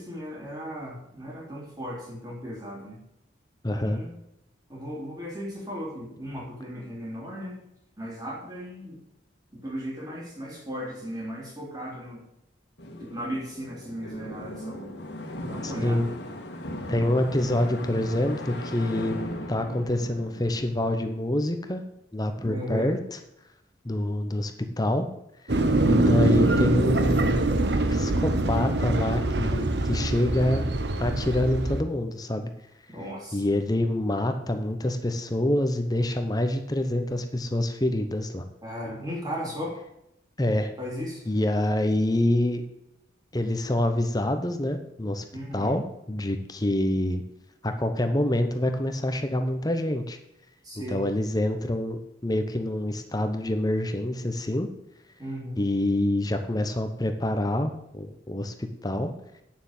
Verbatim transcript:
assim, era, era- não era tão forte, assim, tão pesado, né? Aham. Então, eu vou, vou ver se você falou que uma, porque é me- é menor, né? Mais rápida e, e pelo jeito é mais, mais forte, assim, né? Mais focado no, na medicina, assim mesmo, né? Na área de saúde. Dá uma olhada. Sim. Tem um episódio, por exemplo, que tá acontecendo um festival de música lá por No, perto do, do hospital. E daí tem um psicopata lá que, que chega atirando em todo mundo, sabe? E nossa, ele mata muitas pessoas e deixa mais de trezentas pessoas feridas lá. cara, um cara só É. faz isso? E aí eles são avisados, né, no Uhum, hospital, de que a qualquer momento vai começar a chegar muita gente. Então sei. eles entram meio que num estado de emergência, assim, Uhum, e já começam a preparar o, o hospital.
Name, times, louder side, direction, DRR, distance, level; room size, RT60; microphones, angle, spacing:
voice 1, 0.0-3.0 3.7-4.2 4.7-7.6 8.0-9.0 9.5-12.3 13.0-14.9 15.3-16.0 22.4-22.9 32.9-33.4 38.6-39.8 40.8-41.2 45.3-45.7 50.6-51.0 55.2-55.6, equal, 20° right, -3 dB, 3.3 m, -36 dB
voice 2, 3.6-4.0 15.6-16.1 16.9-19.2 19.5-21.8 22.1-23.0 23.8-24.5 24.8-25.1 25.9-27.4 27.9-30.7 31.0-32.5 33.3-38.4 40.4-40.7 41.3-42.6 43.3-45.2 45.5-47.2 47.6-50.2 50.9-54.7 55.6-59.1, left 1 dB, 20° left, 7 dB, 0.9 m, -26 dB
sound 1, 12.8-21.6, left 1 dB, 60° left, 1.9 m, -38 dB
sound 2, 25.5-31.8, right 2 dB, 60° right, 1.0 m, -24 dB
9.4 x 7.2 x 7.3 m, 0.82 s
head